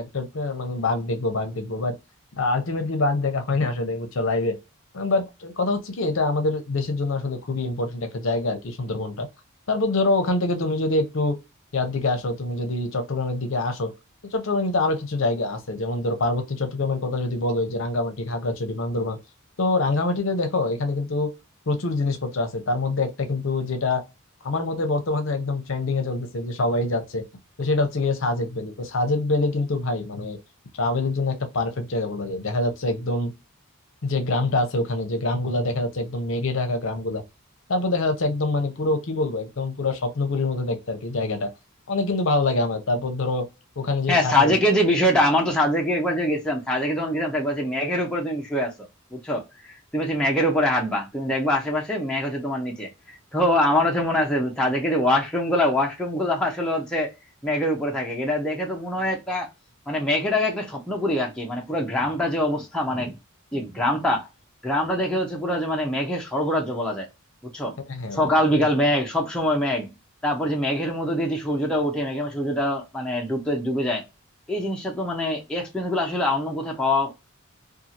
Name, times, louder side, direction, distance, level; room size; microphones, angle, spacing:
voice 1, 0.0-1.9 2.4-4.6 4.9-9.3 9.7-11.4 11.7-13.9 14.3-19.2 19.6-21.3 21.7-24.0 24.4-27.3 27.6-30.4 30.7-33.3 34.0-37.2 37.7-41.5 41.9-43.5 43.8-44.6 67.9-68.7, left 2 dB, 60° left, 0.6 m, -25 dB
voice 2, 44.1-48.7 49.1-57.1 57.4-59.5 59.9-63.2 63.5-64.3 64.6-67.1 67.5-67.8 68.1-69.9 70.2-74.0 74.5-77.1, left 1 dB, 5° left, 0.5 m, -24 dB
2.7 x 2.4 x 2.7 m
head